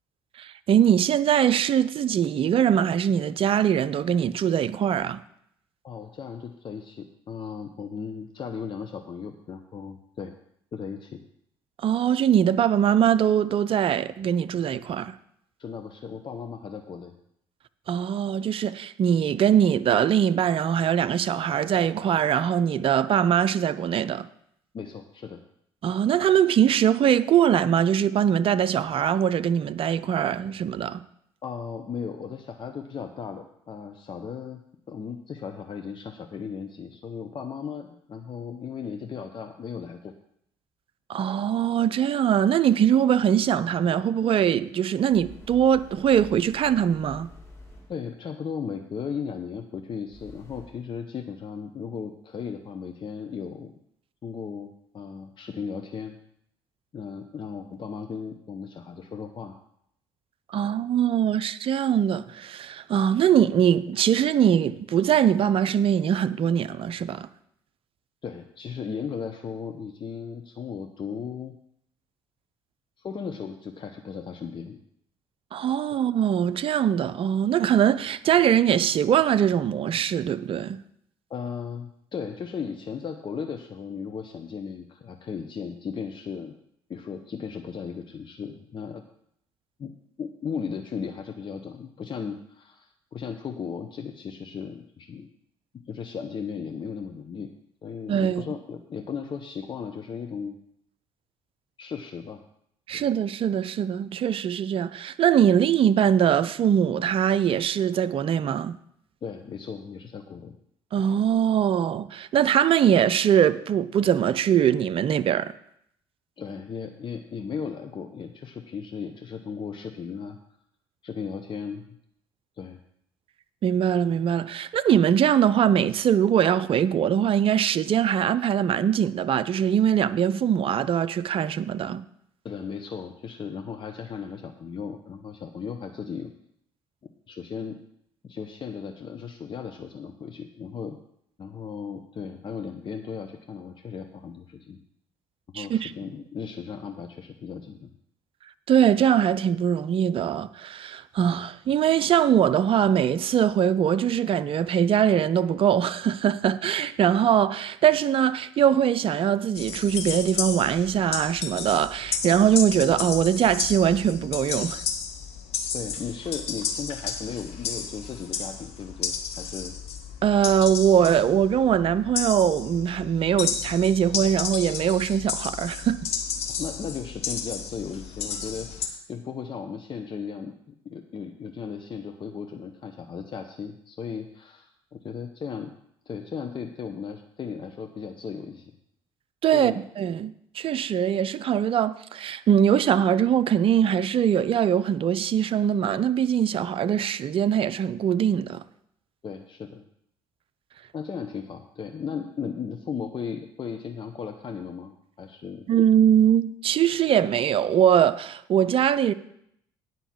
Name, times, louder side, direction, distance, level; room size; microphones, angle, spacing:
voice 1, 0.4-5.2 11.8-15.1 17.9-24.3 25.8-31.0 41.1-47.3 60.5-67.3 75.5-80.8 98.1-98.4 102.9-108.8 110.9-115.5 123.6-132.0 145.5-145.9 148.7-164.8 170.2-176.1 189.4-198.6 205.7-209.1, right 9 dB, 45° right, 0.5 m, -22 dB
voice 2, 5.8-10.3 10.7-11.2 15.6-17.1 24.7-25.4 31.4-34.6 34.9-40.1 47.9-53.7 54.2-56.2 56.9-59.5 68.2-71.6 73.0-74.8 81.3-86.5 86.9-89.0 89.8-89.9 90.2-95.3 95.9-97.5 97.8-100.6 101.8-102.4 102.9-103.1 109.2-110.5 116.4-120.4 121.0-121.9 122.6-122.8 132.4-136.3 137.3-137.8 138.2-141.0 141.4-144.8 145.5-147.9 165.7-169.8 176.6-185.7 186.1-188.7 189.5-189.8 199.2-199.8 200.9-205.7, left 6 dB, 40° left, 0.9 m, -36 dB
sound 1, 45.1-48.1 50.1-50.9, left 1 dB, 20° left, 2.7 m, -48 dB
sound 2, 159.6-178.9, left 7 dB, 55° left, 1.3 m, -32 dB
9.2 x 5.6 x 7.3 m
hypercardioid pair, 50°, 13 cm